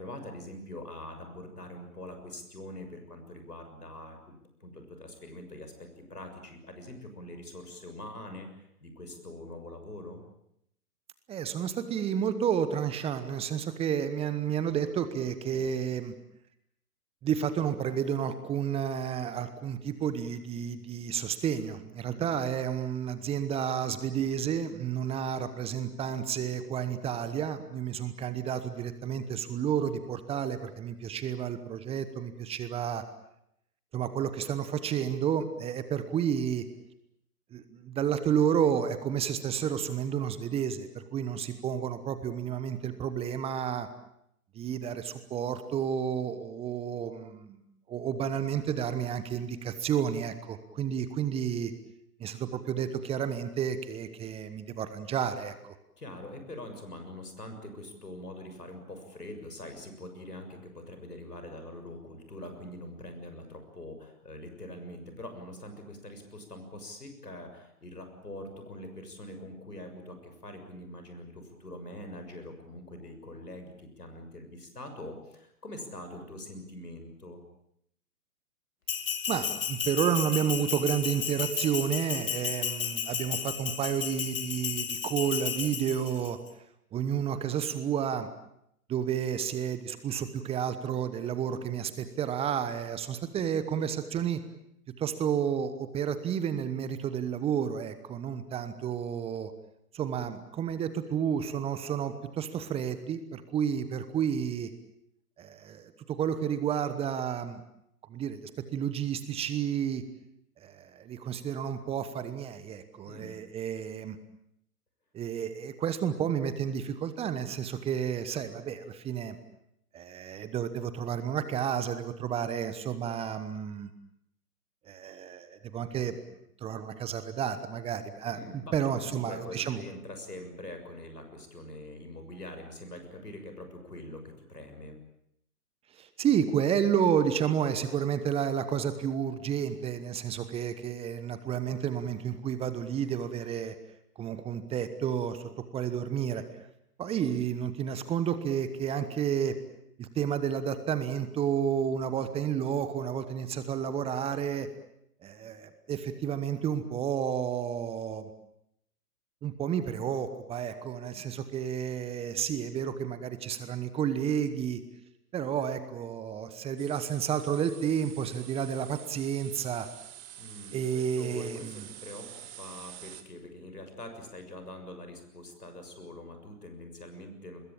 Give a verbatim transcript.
Provate ad esempio ad abbordare un po' la questione per quanto riguarda appunto il tuo trasferimento agli aspetti pratici, ad esempio con le risorse umane di questo nuovo lavoro? Eh, sono stati molto tranchant, nel senso che mi han mi hanno detto che che di fatto non prevedono alcun alcun tipo di di di sostegno. In realtà è un'azienda svedese, non ha rappresentanze qua in Italia. Io mi son candidato direttamente sul loro di portale perché mi piaceva il progetto, mi piaceva insomma quello che stanno facendo e e per cui, mhmm, dal lato loro è come se stessero assumendo uno svedese, per cui non si pongono proprio minimamente il problema di dare supporto o mhmm, o o banalmente darmi anche indicazioni, ecco. Quindi quindi mi è stato proprio detto chiaramente che che mi devo arrangiare, ecco. Chiaro, e però insomma, nonostante questo modo di fare un po' freddo, sai, si può dire anche che potrebbe derivare dalla loro cultura, quindi non prenderla troppo eh, letteralmente, però nonostante questa risposta un po' secca, il rapporto con le persone con cui hai avuto a che fare, quindi immagino il tuo futuro manager o comunque dei colleghi che ti hanno intervistato, com'è stato il tuo sentimento? Ma per ora non abbiamo avuto grande interazione, ehm, abbiamo fatto un paio di di di call video, ognuno a casa sua, dove si è discusso più che altro del lavoro che mi aspetterà, e son state conversazioni piuttosto operative nel merito del lavoro, ecco, non tanto insomma, come hai detto tu, sono sono piuttosto freddi, per cui per cui, ehm, tutto quello che riguarda, come dire, gli aspetti logistici, ehm, li considerano un po' affari miei, ecco. E Mm. ehm, e e questo un po' mi mette in difficoltà, nel senso che, sai, vabbè, alla fine, ehm, do devo trovarmi una casa, devo trovare insomma, mhmm, ehm, devo anche trovare una casa arredata magari, ah, Vabbè, però questo insomma, ecco, diciamo rientra sempre, ecco, nella questione immobiliare, mi sembra di capire che è proprio quello che ti preme. sì, quello diciamo è sicuramente la la cosa più urgente, nel senso che che naturalmente nel momento in cui vado lì devo avere comunque un tetto sotto il quale dormire. Poi non ti nascondo che che anche il tema dell'adattamento una volta in loco, una volta iniziato a lavorare, ehm, effettivamente un po' un po' mi preoccupa, ecco, nel senso che sì, è vero che magari ci saranno i colleghi, però ecco, servirà senz'altro del tempo, servirà della pazienza, Mhmm, questo e questo ti ehm preoccupa perché? Perché in realtà ti stai già dando la risposta da solo, ma tu tendenzialmente non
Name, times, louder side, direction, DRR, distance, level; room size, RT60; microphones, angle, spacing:
voice 1, 0.0-4.2 4.6-10.2 22.1-22.4 56.0-77.4 113.0-113.4 128.3-128.7 129.0-135.0 170.3-177.6, left 1 dB, 85° left, 6 dB, 6.8 m, -44 dB
voice 2, 11.3-16.1 17.2-33.0 33.9-36.6 37.5-43.9 44.5-47.6 47.9-51.7 52.2-55.8 79.3-86.4 86.9-88.3 88.9-94.4 95.0-99.5 99.9-104.7 105.4-107.6 108.1-110.0 110.6-114.2 115.1-119.4 119.9-123.9 124.8-126.2 126.6-129.8 135.9-143.8 144.2-146.4 147.0-149.5 150.0-154.7 155.2-158.3 159.4-164.8 165.3-169.9 170.7-171.9, right 8 dB, 15° right, 12 dB, 1.1 m, -31 dB
Bell, 78.9-86.3, left 8 dB, 60° left, 2.9 m, -33 dB
sound 1, 166.8-173.2, right 13 dB, 30° right, 2.5 m, -47 dB
25.0 x 21.0 x 8.8 m, 0.76 s
figure-of-eight pair, 125°, 45 cm